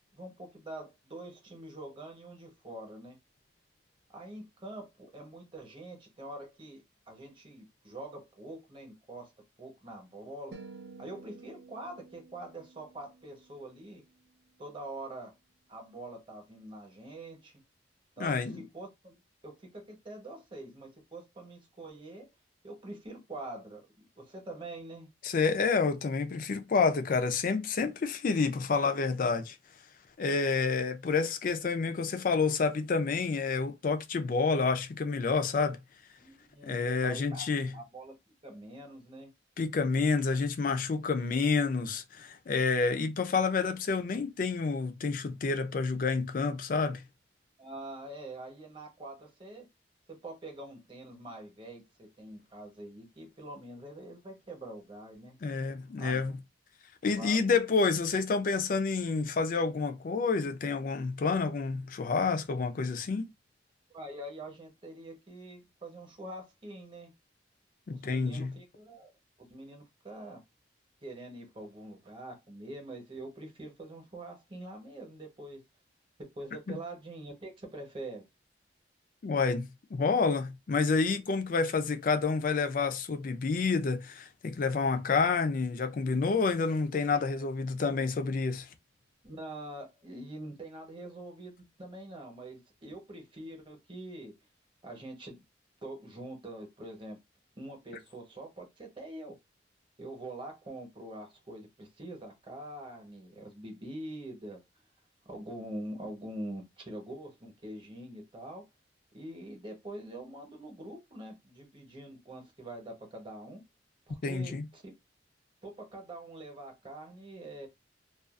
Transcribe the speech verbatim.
Vamos supor que dá dois times jogando e um de fora, né? Aí em campo é muita gente, tem hora que a gente joga pouco, né? Encosta pouco na bola. Aí eu prefiro quadra, que quadra é só quatro pessoas ali, toda hora a bola tá vindo na gente. Então, Ah, se fosse, pra- eu fico a critério de vocês, mas se fosse para mim escolher, eu prefiro quadra. Você também, né? cê- é, eu também prefiro quadra, cara. Sempre, sempre preferi, pra falar a verdade. É, por essas questões mesmo que você falou, sabe? E também é, o toque de bola, eu acho que fica melhor, sabe? Isso, É, a vai, a, gente a bola fica menos, né? pica menos, a gente machuca menos. É, e pra falar a verdade pra você, eu nem tenho, tenho chuteira pra jogar em campo, sabe? Ah, é, aí na quadra você, você pode pegar um tênis mais velho que você tem em casa aí, que pelo menos ele, ele vai quebrar o galho, né? Aí É. E, e vale. depois, vocês estão pensando em fazer alguma coisa? Tem algum plano, algum churrasco, alguma coisa assim? Aí, aí a gente teria que fazer um churrasquinho, né? Os meninos Entendi. ficam, os meninos ficam querendo ir para algum lugar comer, mas eu prefiro fazer um churrasquinho lá mesmo, depois, depois da peladinha. O que que você prefere? Uai, rola. Mas aí como que vai fazer? Cada um vai levar a sua bebida, tem que levar uma carne, já combinou? Ou ainda não tem nada resolvido também sobre isso? Na, e não tem nada resolvido também não, mas eu prefiro que a gente to- junta, por exemplo, uma pessoa só, pode ser até eu. Eu vou lá, compro as coisas que precisa, a carne, as bebidas, algum, algum tira-gosto, um queijinho e tal. E depois eu mando no grupo, né? Dividindo quantos que vai dar para cada um. Porque Entendi. se for para cada um levar a carne, é,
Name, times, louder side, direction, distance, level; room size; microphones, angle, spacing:
voice 1, 0.1-3.2 4.1-9.3 9.6-10.6 11.0-14.0 14.6-15.3 15.7-17.5 18.2-22.3 22.6-25.1 36.2-37.5 37.7-38.2 38.4-39.3 47.6-49.7 50.1-55.4 56.0-56.3 57.2-57.4 63.9-67.1 67.9-69.1 69.4-70.4 71.0-75.6 76.3-78.2 87.3-87.5 89.2-94.3 94.8-95.4 95.8-97.2 97.6-99.4 100.0-104.6 105.3-108.6 109.1-113.6 114.1-114.9 115.6-117.7, right 1 dB, 30° right, 0.9 m, -45 dB
sound 1, 10.5-14.8, right 3 dB, 70° right, 0.6 m, -52 dB
voice 2, 18.2-18.6 25.2-29.6 30.2-35.8 36.7-37.7 39.6-47.0 55.4-56.3 57.0-63.3 67.9-68.5 76.7-76.8 79.2-88.7 114.2-114.7, left 4 dB, 50° left, 0.4 m, -29 dB
2.4 x 2.3 x 2.4 m
head